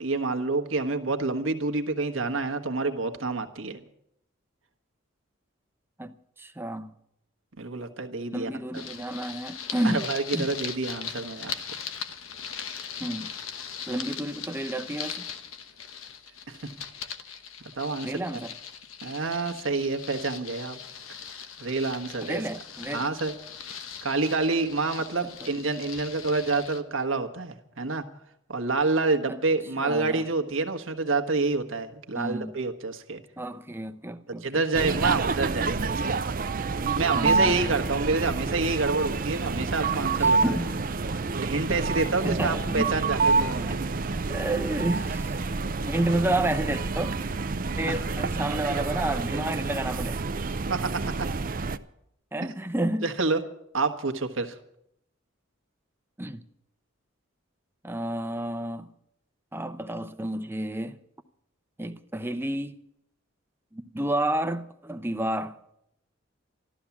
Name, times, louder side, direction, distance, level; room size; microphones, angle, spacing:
voice 1, 0.0-3.8 7.6-8.8 9.8-11.5 16.5-16.6 17.7-18.2 19.0-20.8 21.6-22.4 22.9-23.3 24.0-28.0 28.5-33.2 34.3-36.1 36.9-40.6 41.3-43.9 47.9-48.0 50.7-51.3 52.4-52.5 53.0-53.4 53.7-54.6, right 3 dB, 80° right, 1.4 m, -28 dB
voice 2, 6.0-6.9 8.3-10.1 10.3-10.5 13.0-13.3 13.9-15.3 18.0-18.5 22.2-23.1 29.3-29.4 29.8-30.3 32.1-32.6 33.4-35.0 35.6-35.7 37.1-37.8 40.2-40.8 42.2-42.9 44.3-45.4 45.8-47.2 47.8-50.2 52.3-53.0 56.2-56.4 57.8-58.9 59.5-61.0 61.8-62.8 63.7-65.6, right 1 dB, 10° right, 0.7 m, -30 dB
sound 1, 8.7-26.8, left 7 dB, 90° left, 1.1 m, -40 dB
sound 2, 34.7-51.8, right 4 dB, 45° right, 0.6 m, -28 dB
sound 3, 36.7-48.3, left 1 dB, 65° left, 5.6 m, -47 dB
13.5 x 13.0 x 7.2 m
head